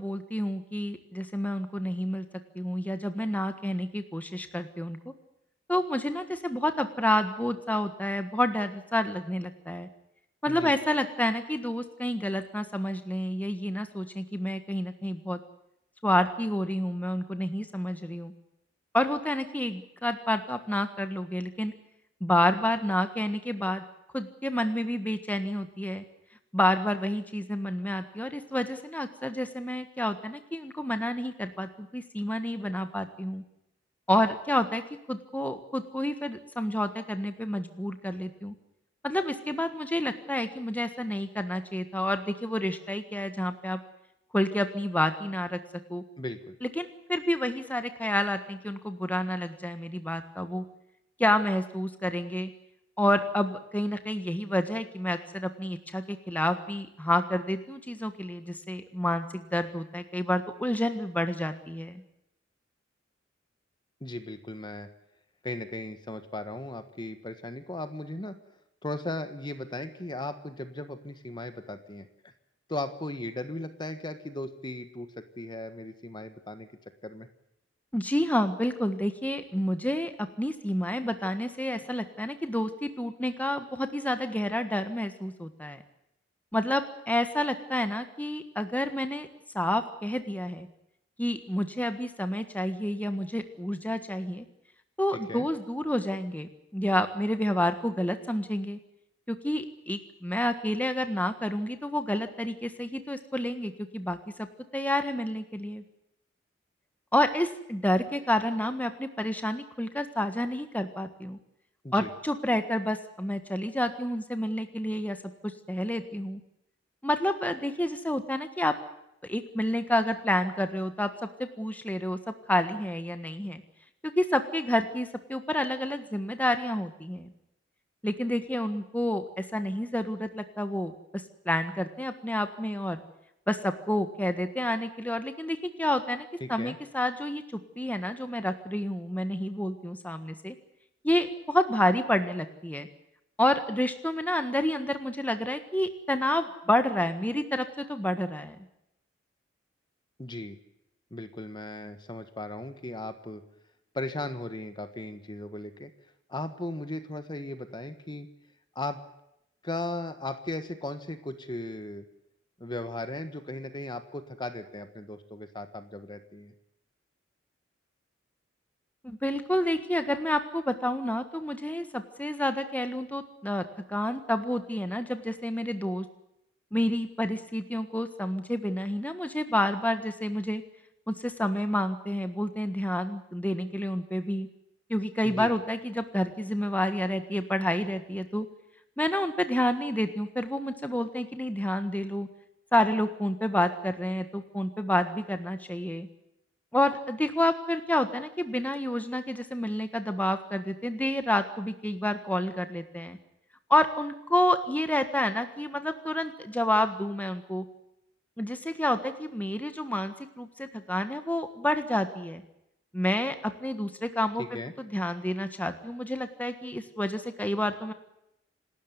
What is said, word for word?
बोलती हूँ कि जैसे मैं उनको नहीं मिल सकती हूँ या जब मैं ना कहने की कोशिश करती हूँ उनको, तो मुझे ना जैसे बहुत अपराध बोध सा होता है, बहुत डर-सा लगने लगता है। मतलब जी। ऐसा लगता है ना कि दोस्त कहीं गलत ना समझ लें या ये ना सोचें कि मैं कहीं न कहीं बहुत स्वार्थी हो रही हूँ, मैं उनको नहीं समझ रही हूँ। और होता है ना कि एक आध बार तो आप ना कर लोगे, लेकिन बार-बार ना कहने के बाद खुद के मन में भी बेचैनी होती है। बार-बार वही चीज़ें मन में आती हैं और इस वज़ह से ना अक्सर जैसे मैं क्या होता है ना कि उनको मना नहीं कर पाती हूँ, कोई सीमा नहीं बना पाती हूँ। और क्या होता है कि खुद को खुद को ही फिर समझौते करने पे मजबूर कर लेती हूँ। मतलब इसके बाद मुझे लगता है कि मुझे ऐसा नहीं करना चाहिए था और देखिए वो रिश्ता ही क्या है जहाँ पे आप खुल के अपनी बात ही ना रख सको। बिल्कुल। लेकिन फिर भी वही सारे ख़्याल आते हैं कि उनको बुरा ना लग जाए मेरी बात का, वो क्या महसूस करेंगे? और अब कहीं न कहीं यही वजह है कि मैं अक्सर अपनी इच्छा के खिलाफ भी हाँ कर देती हूँ चीज़ों के लिए, जिससे मानसिक दर्द होता है, कई बार तो उलझन भी बढ़ जाती है। जी, बिल्कुल, मैं कहीं न कहीं समझ पा रहा हूँ आपकी परेशानी को। आप मुझे ना थोड़ा-सा ये बताएँ कि आप जब-जब अपनी सीमाएँ बताती हैं, तो आपको ये डर भी लगता है क्या कि दोस्ती टूट सकती है मेरी सीमाएँ बताने के चक्कर में? जी हाँ, बिल्कुल। देखिए, मुझे अपनी सीमाएँ बताने से ऐसा लगता है ना कि दोस्ती टूटने का बहुत ही ज़्यादा गहरा डर महसूस होता है। मतलब ऐसा लगता है ना कि अगर मैंने साफ कह दिया है कि मुझे अभी समय चाहिए या मुझे ऊर्जा चाहिए, तो ठीक है। दोस्त दूर हो जाएँगे या मेरे व्यवहार को गलत समझेंगे। क्योंकि एक मैं अकेले अगर ना करूँगी तो वो गलत तरीके से ही तो इसको लेंगे क्योंकि बाकी सब तो तैयार है मिलने के लिए। और इस डर के कारण ना मैं अपनी परेशानी खुलकर साझा नहीं कर पाती हूँ और जी। चुप रहकर बस मैं चली जाती हूँ उनसे मिलने के लिए या सब कुछ सह लेती हूँ। मतलब अ, देखिए जैसे होता है ना कि आप एक मिलने का अगर प्लान कर रहे हो तो आप सबसे पूछ ले रहे हो सब खाली हैं या नहीं है, क्योंकि सबके घर की सबके ऊपर अलग-अलग ज़िम्मेदारियाँ होती हैं। लेकिन देखिए उनको ऐसा नहीं ज़रूरत लगता, वो बस प्लान करते हैं अपने आप में और बस सबको कह देते हैं आने के लिए और लेकिन देखिए क्या होता है ना कि ठीक समय है। के साथ जो ये चुप्पी है ना, जो मैं रख रही हूँ, मैं नहीं बोलती हूँ सामने से, ये बहुत भारी पड़ने लगती है। और रिश्तों में ना अंदर ही अंदर मुझे लग रहा है कि तनाव बढ़ रहा है, मेरी तरफ से तो बढ़ रहा है। जी, बिल्कुल, मैं समझ पा रहा हूँ कि आप परेशान हो रही हैं काफ़ी इन चीज़ों को लेके। आप मुझे थोड़ा-सा ये बताएँ कि आपका आपके ऐसे कौन-से कुछ व्यवहार हैं जो कहीं न कहीं आपको थका देते हैं अपने दोस्तों के साथ आप जब रहती हैं? बिल्कुल, देखिए अगर मैं आपको बताऊँ ना तो मुझे सबसे ज़्यादा कह लूँ तो अ, थकान तब होती है ना जब जैसे मेरे दोस्त मेरी परिस्थितियों को समझे बिना ही ना मुझे बार-बार जैसे मुझे मुझसे समय माँगते हैं, बोलते हैं ध्यान देने के लिए उन पे भी। क्योंकि कई बार जी। होता है कि जब घर की ज़िम्मेवारियाँ रहती है, पढ़ाई रहती है तो मैं ना उन पे ध्यान नहीं देती हूँ। फिर वो मुझसे बोलते हैं कि नहीं ध्यान दे लो, सारे लोग फ़ोन पे बात कर रहे हैं तो फ़ोन पे बात भी करना चाहिए। और देखो आप फिर क्या होता है ना कि बिना योजना के जैसे मिलने का दबाव कर देते हैं, देर रात को भी कई बार कॉल कर लेते हैं। और उनको ये रहता है ना कि मतलब तुरंत जवाब दूँ मैं उनको, जिससे क्या होता है कि मेरे जो मानसिक रूप से थकान है वो बढ़ जाती है। मैं अपने दूसरे कामों ठीक पे भी है। तो ध्यान देना चाहती हूँ, मुझे लगता है कि इस वजह से कई बार तो मैं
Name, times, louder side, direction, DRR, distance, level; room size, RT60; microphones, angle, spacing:
voice 1, 0.0-2.2 2.5-5.1 5.7-9.9 10.4-15.4 16.0-18.3 18.9-21.7 22.2-23.8 24.1-26.0 26.5-33.4 34.1-34.8 35.1-38.5 39.0-43.8 44.3-45.6 45.9-46.0 46.6-50.6 51.2-52.5 53.0-62.0 77.9-85.8 86.5-89.3 89.5-90.7 91.2-94.4 95.0-98.8 99.3-104.5 104.7-105.8 107.1-111.4 111.9-115.2 115.4-116.4 117.0-118.7 119.2-121.1 121.4-122.2 122.5-123.6 124.0-127.3 128.0-133.0 133.5-137.4 137.8-140.5 141.0-142.9 143.4-148.5 169.0-176.0 176.7-180.6 181.1-184.5 184.9-188.5 189.0-192.3 192.7-196.1 196.7-203.2 203.7-207.6 208.4-212.4 212.9-217.9, left 1 dB, 10° left, 8 dB, 1.5 m, -29 dB
voice 2, 46.2-46.6 64.0-64.9 65.4-68.3 68.8-72.1 72.7-76.7 77.0-77.3 95.3-95.5 111.8-112.1 136.4-136.8 150.2-150.6 151.1-153.4 153.9-155.9 156.3-158.3 158.7-159.0 159.6-162.0 162.6-166.5 185.2-185.5 214.4-214.7, left 2 dB, 25° left, 10 dB, 1.5 m, -37 dB
27.0 x 13.5 x 9.6 m, 0.83 s
head